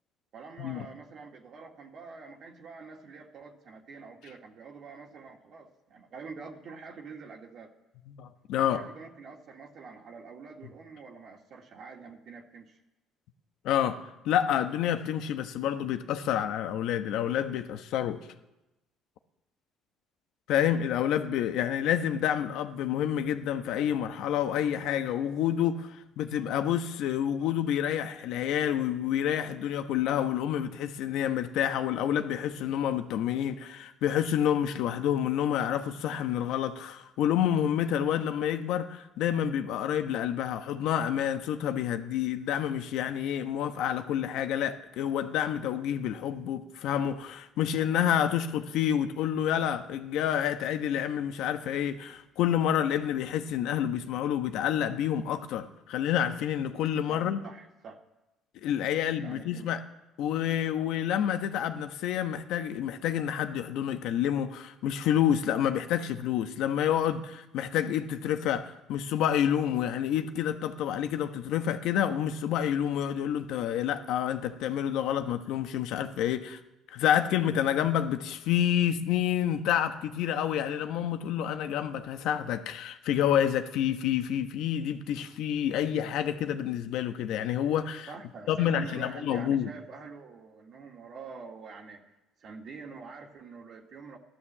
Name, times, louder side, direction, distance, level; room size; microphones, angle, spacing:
voice 1, 0.3-7.7 8.6-12.8 57.1-58.0 58.9-59.7 88.1-94.2, right 4 dB, 55° right, 2.0 m, -46 dB
voice 2, 8.1-8.9 13.6-18.3 20.5-57.4 58.6-59.8 60.2-76.6 76.9-88.1 88.5-89.7, left 10 dB, 75° left, 1.2 m, -28 dB
16.0 x 12.0 x 7.4 m
cardioid pair, 105°, 0 cm